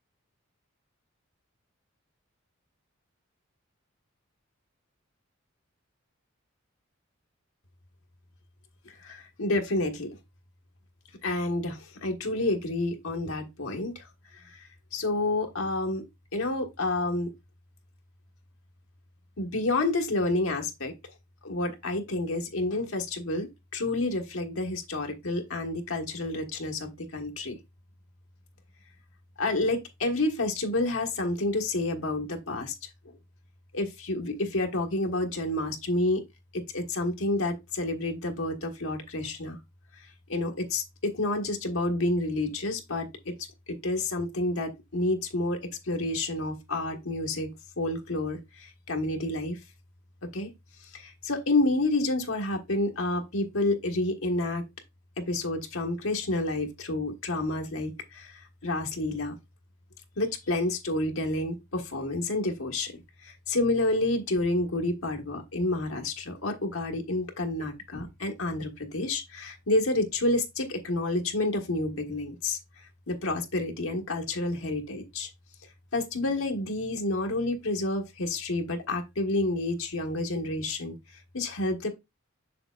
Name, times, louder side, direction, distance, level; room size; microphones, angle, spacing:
voice 1, 8.8-10.1 11.2-16.0 16.3-17.3 19.4-20.9 21.4-23.5 23.7-27.6 29.4-32.7 33.7-36.2 36.5-39.6 40.0-43.3 43.7-45.6 45.8-49.6 50.2-50.5 50.8-54.6 55.2-59.4 60.2-75.3 75.9-81.9, left 2 dB, 80° left, 1.4 m, -29 dB
7.1 x 6.8 x 2.4 m
head